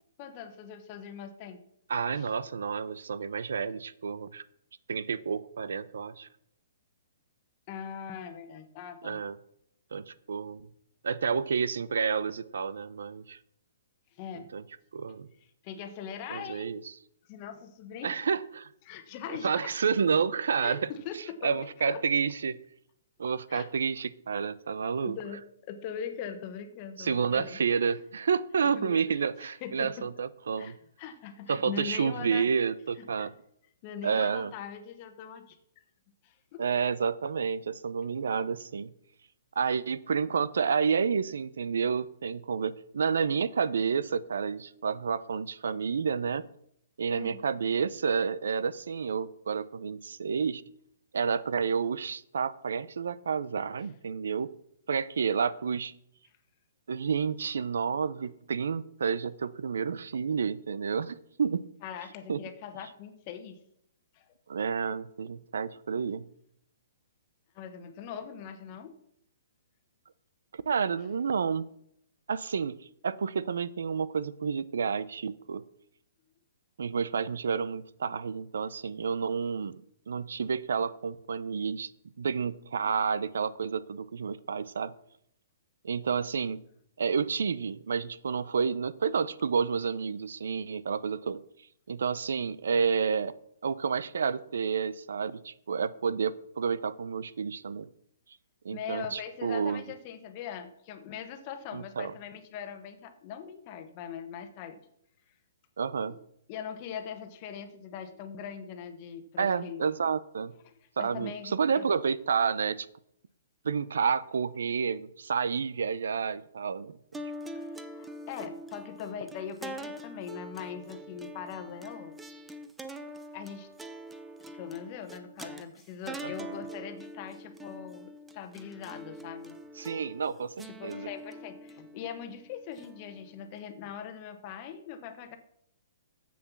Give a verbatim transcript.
Quantos anos suas, suas irmãs têm? Ai, nossa, não, elas são bem mais velhas, tipo, uns trinta e pouco, quarenta, eu acho. Ah, é verdade. Ah, tá. É, então, tipo, é até ok, assim, pra elas e tal, né? Mas, É, então, tipo, tem que acelerar, mas é hein? isso. Senão seu sobrinho já Fala já. isso não, cara. Eu vou ficar triste. Eu vou ficar triste, cara, tá Eu tô, maluco? eu tô brincando, tô brincando, tô brincando. Segunda-feira. Humilha- Humilhação tá como? Só Não falta é nenhuma da, chover, tocar. não é nenhuma da É, tarde, já estamos aqui. é, exatamente, é sendo humilhado, assim. Aí, por enquanto, aí é isso, entendeu? Tem conversa. Na, na minha cabeça, cara, a gente tava falando de família, né? E na minha Hum. cabeça era assim, eu agora com vinte e seis, era pra eu estar prestes a casar, entendeu? Pra quê? Lá pros vinte e nove, trinta, já ter o primeiro filho, entendeu? Caraca, você queria casar com vinte e seis? É, vinte e sete por aí. Ah, mas é muito novo, não acha não? Cara, não. Assim, é porque também tem uma coisa por detrás, tipo. Os meus pais me tiveram muito tarde, então assim, eu não, não tive aquela companhia de brincar, daquela coisa toda com os meus pais, sabe? Então assim, é, eu tive, mas tipo, não foi, não foi tão tipo igual os meus amigos, assim, aquela coisa toda. Então assim, é, é o que eu mais quero ter, sabe? Tipo, é poder aproveitar com meus filhos também. Então, Meu, eu penso exatamente tipo, assim, sabia? Que eu- mesma situação, meus pais então, também me tiveram bem tarde, não bem tarde, vai, mas mais tarde. aham. E eu não queria ter essa diferença de idade tão grande, né, de para os É, filhos. exato, Mas sabe? Pra você também, poder eu- aproveitar, né? Tipo, brincar, correr, sair, viajar e tal, né? é, só que também, daí eu penso isso também, né? Mas assim, em paralelo, a gente, pelo menos eu, né, no caso, né, preciso, eu Aham. gostaria de estar, tipo, estabilizada, sabe? Sim, não, com Tipo, certeza. cem por cento. E é muito difícil hoje em dia, gente, no terreno, na hora do meu pai, meu pai paga.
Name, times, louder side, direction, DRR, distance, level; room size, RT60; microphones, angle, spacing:
voice 1, 0.2-1.6 2.2-2.3 7.7-9.2 14.2-14.5 15.6-16.8 17.3-18.1 18.9-19.7 20.6-22.0 23.5-23.7 25.0-27.6 28.7-29.0 29.6-30.1 30.6-32.5 33.0-33.3 33.8-35.6 36.2-36.6 47.1-47.4 61.8-63.6 64.1-64.3 67.5-68.9 98.7-104.8 106.1-106.2 106.5-109.9 110.7-111.8 117.5-122.2 123.3-123.7 124.4-129.6 130.6-135.4, left 8 dB, 30° left, 8 dB, 1.1 m, -41 dB
voice 2, 1.9-4.4 4.9-6.3 9.0-9.4 9.9-10.7 11.0-13.4 14.4-14.6 14.9-15.3 16.3-16.8 18.0-18.7 19.3-20.9 21.4-22.6 23.2-25.2 27.0-30.8 31.5-33.3 34.0-34.5 36.6-38.9 39.6-46.5 47.0-50.6 51.1-54.5 54.9-55.9 56.9-61.7 62.3-62.4 64.5-66.3 70.5-71.7 72.3-75.6 76.8-79.8 80.1-81.9 82.2-84.9 85.8-86.6 87.0-91.4 91.9-93.4 93.6-97.9 98.6-99.8 101.7-102.1 105.8-106.2 109.4-110.5 111.0-112.9 113.6-117.0 126.2-126.6 129.8-131.1, right 6 dB, 85° right, 18 dB, 0.6 m, -30 dB
sound 1, 117.1-133.6, equal, 5° right, 0.6 m, -44 dB
7.7 x 7.0 x 7.1 m, 0.72 s
hypercardioid pair, 165°, 0 cm